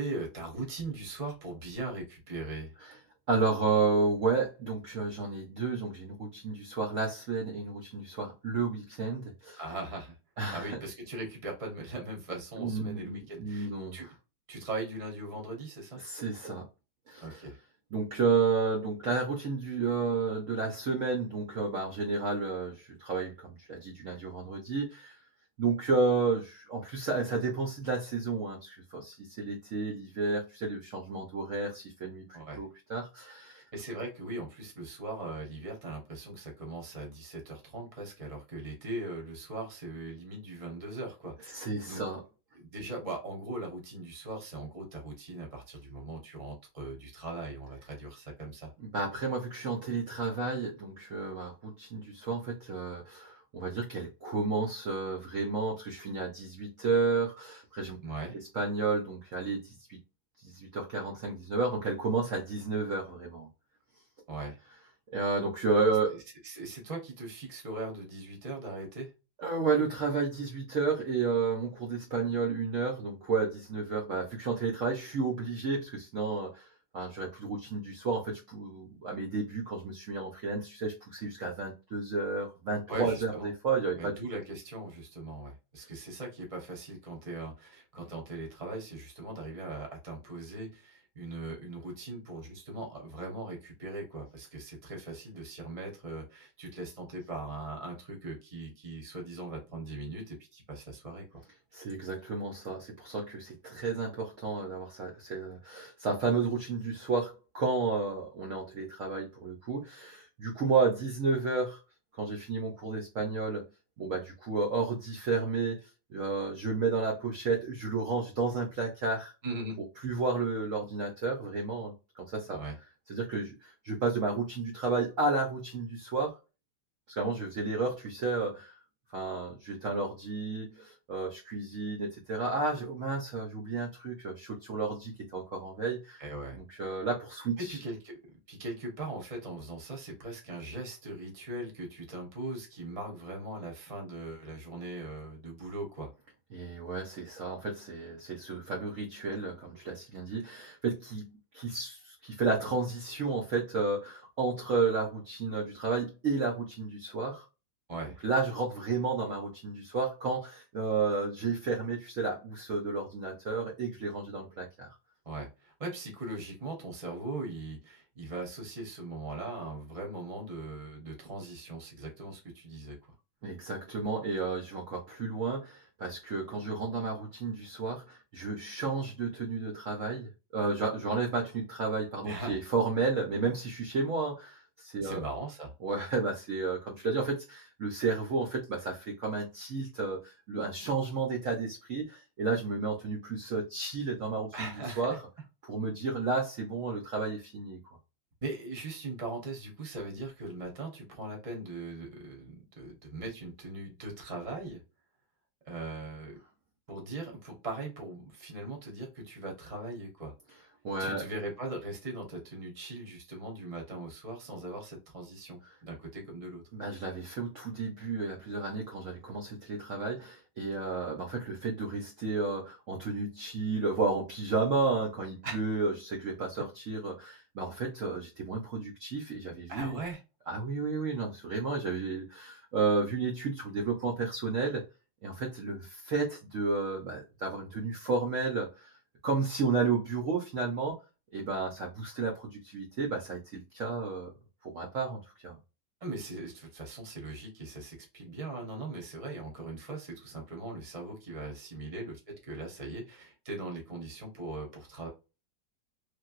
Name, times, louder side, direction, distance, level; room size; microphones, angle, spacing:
voice 1, 0.0-2.7 9.6-10.1 10.5-14.2 14.5-16.0 17.2-17.6 32.3-32.6 33.5-42.0 42.5-48.7 58.0-58.4 64.3-64.6 66.4-69.1 82.9-83.5 84.0-101.4 119.4-119.8 122.5-122.8 136.2-136.6 137.6-138.2 138.5-146.1 157.9-158.2 165.2-173.0 182.2-182.6 185.0-185.7 194.5-195.0 198.4-204.8 205.7-206.4 206.9-210.3 211.0-216.6 225.4-225.6 229.7-230.2 246.0-255.1, right 2 dB, 25° right, 0.9 m, -40 dB
voice 2, 3.3-9.6 10.4-10.8 12.6-13.9 16.0-16.6 17.1-17.4 17.9-25.2 25.6-33.6 41.5-42.2 48.8-58.0 58.5-60.0 60.4-63.5 65.1-66.2 69.4-76.7 76.9-84.1 101.7-111.8 112.1-113.6 114.0-119.3 120.0-122.6 123.1-126.4 127.1-128.7 129.1-136.2 136.5-137.8 146.5-157.4 158.2-164.9 173.4-185.2 185.8-195.2 195.6-197.8 210.8-211.2 216.7-230.0 230.5-234.8 235.2-238.9 239.2-241.0 241.3-244.3 244.6-245.6, right 4 dB, 60° right, 0.9 m, -32 dB
3.4 x 2.6 x 2.4 m
omnidirectional pair, 2.0 m